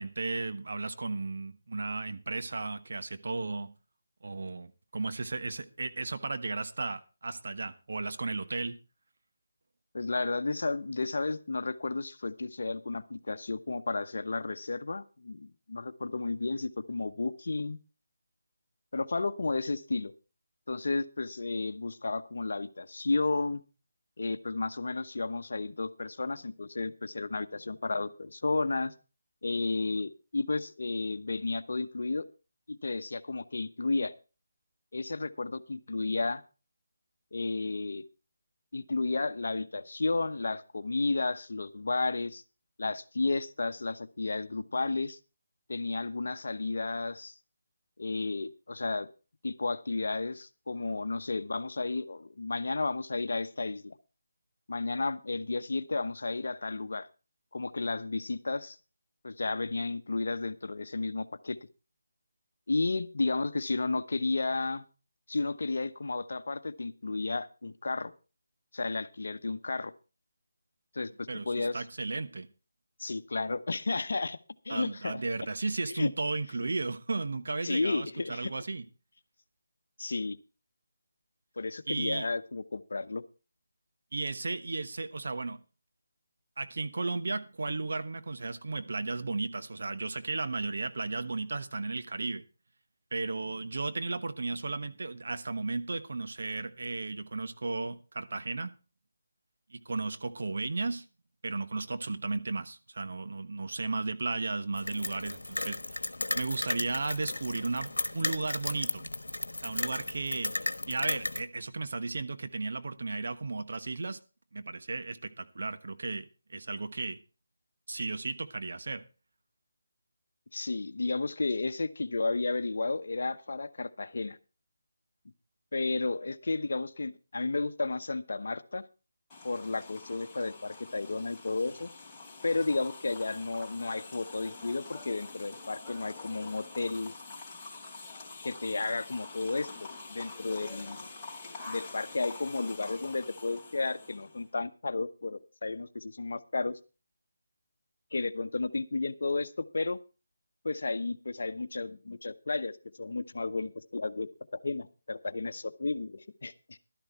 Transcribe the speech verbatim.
Te hablas con una empresa que hace todo, o cómo es ese, ese- e- eso para llegar hasta, hasta allá, o hablas con el hotel. Pues la verdad de esa, de esa vez no recuerdo si fue que usé alguna aplicación como para hacer la reserva. No recuerdo muy bien si fue como Booking, pero fue algo como de ese estilo. Entonces, pues eh, buscaba como la habitación, eh, pues más o menos íbamos a ir dos personas, entonces pues era una habitación para dos personas, eh, y pues eh, venía todo incluido y te decía como que incluía. Ese recuerdo que incluía, eh, incluía la habitación, las comidas, los bares, las fiestas, las actividades grupales, tenía algunas salidas, eh, o sea, tipo actividades como, no sé, vamos a ir, mañana vamos a ir a esta isla, mañana el día siguiente vamos a ir a tal lugar, como que las visitas pues ya venían incluidas dentro de ese mismo paquete. Y digamos que si uno no quería, si uno quería ir como a otra parte, te incluía un carro, o sea, el alquiler de un carro. Entonces, pues tú Pero eso está podías, excelente. sí, claro. Ah, ah, de verdad, sí, sí, es un todo incluido. Nunca había llegado a Sí, escuchar algo así. sí, por eso Y, quería como comprarlo. y ese, y ese, o sea, bueno, aquí en Colombia, ¿cuál lugar me aconsejas como de playas bonitas? O sea, yo sé que la mayoría de playas bonitas están en el Caribe, pero yo he tenido la oportunidad solamente hasta el momento de conocer, eh, yo conozco Cartagena y conozco Coveñas, pero no conozco absolutamente más. O sea, no, no, no sé más de playas, más de lugares, entonces me gustaría descubrir una, un lugar bonito. O sea, un lugar que... Y a ver, e- eso que me estás diciendo que tenías la oportunidad de ir a como otras islas, me parece espectacular. Creo que es algo que sí o sí tocaría hacer. Sí, digamos que ese que yo había averiguado era para Cartagena, pero es que digamos que a mí me gusta más Santa Marta por la cuestión esta del Parque Tayrona y todo eso, pero digamos que allá no, no hay como todo incluido porque dentro del parque no hay como un hotel que te haga como todo esto. Dentro del, del parque hay como lugares donde te puedes quedar que no son tan caros, pero pues hay unos que sí son más caros, que de pronto no te incluyen todo esto, pero pues ahí pues hay muchas, muchas playas que son mucho más bonitas que las de Cartagena. Cartagena es horrible.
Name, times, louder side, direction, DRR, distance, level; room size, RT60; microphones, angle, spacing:
voice 1, 0.0-3.7 4.2-8.8 71.3-72.5 74.7-78.9 81.9-82.3 84.1-85.6 86.6-92.4 93.1-98.7 99.7-101.0 101.4-106.0 106.3-109.0 109.6-114.2 114.5-117.2 117.9-119.0, right 3 dB, 65° right, 10 dB, 1.2 m, -34 dB
voice 2, 9.9-17.8 18.9-20.1 20.7-23.6 24.2-28.9 29.4-32.3 32.7-34.1 34.9-36.4 37.3-38.0 38.7-42.4 42.8-45.2 45.7-47.3 48.0-49.1 49.4-54.0 54.7-57.1 57.5-58.8 59.2-61.6 62.7-64.9 65.3-68.1 68.7-69.9 70.9-71.8 73.0-74.4 74.6-75.2 75.9-76.1 77.6-78.6 80.0-80.4 81.6-83.2 120.5-124.4 125.7-128.8 129.4-131.9 132.4-137.1 138.4-141.1 141.7-146.8 148.1-150.0 150.6-156.8, left 3 dB, 65° left, 13 dB, 0.9 m, -32 dB
water dripping from gutter to ground, 104.7-111.4, left 2 dB, 90° left, 1.1 m, -35 dB
sound 1, 129.3-144.4, left 3 dB, 15° left, 3.3 m, -46 dB
12.5 x 10.5 x 4.5 m, 0.33 s
figure-of-eight pair, 165°, 0 cm